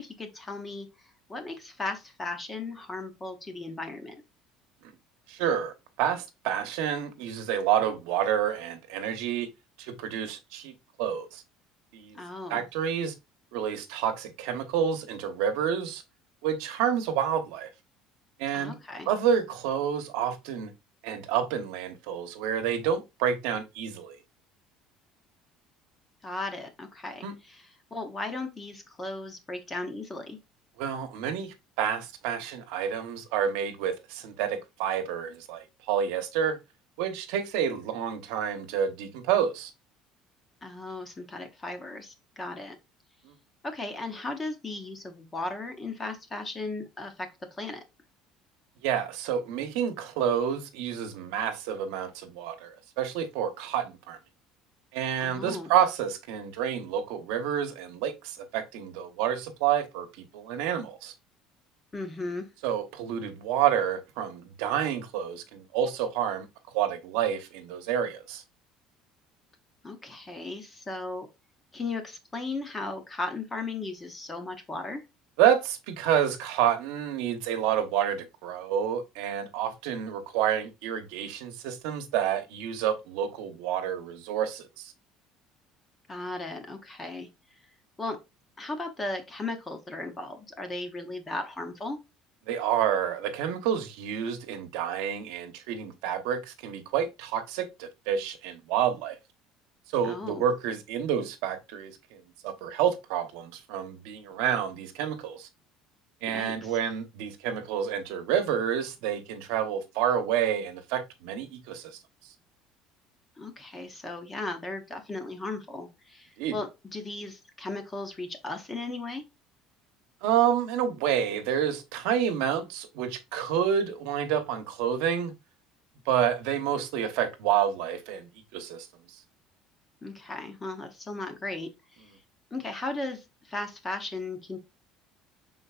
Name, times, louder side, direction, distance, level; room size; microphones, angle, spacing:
voice 1, 0.0-4.1 12.1-12.7 18.5-19.1 26.2-30.4 40.6-42.8 43.6-47.3 47.6-47.8 55.2-55.7 61.9-62.5 69.8-71.3 71.7-75.0 86.1-87.3 88.0-88.2 88.6-92.0 100.0-100.5 106.3-106.8 113.4-119.2 130.0-131.7 132.0-132.1 132.5-134.6, left 2 dB, 15° left, 0.6 m, -36 dB
voice 2, 5.3-9.5 9.8-10.7 11.0-11.4 11.9-12.2 12.5-13.1 13.5-16.0 16.4-17.7 18.4-18.7 19.1-20.7 21.0-24.2 27.2-27.3 30.8-36.6 37.0-39.7 43.3-43.4 48.8-54.2 54.9-61.1 62.6-66.5 66.7-68.4 75.4-84.9 92.5-99.2 99.9-105.5 106.2-111.9 116.4-116.6 120.2-125.3 126.1-128.9, right 9 dB, 80° right, 0.8 m, -29 dB
5.7 x 3.9 x 2.3 m
cardioid pair, 180°, 0 cm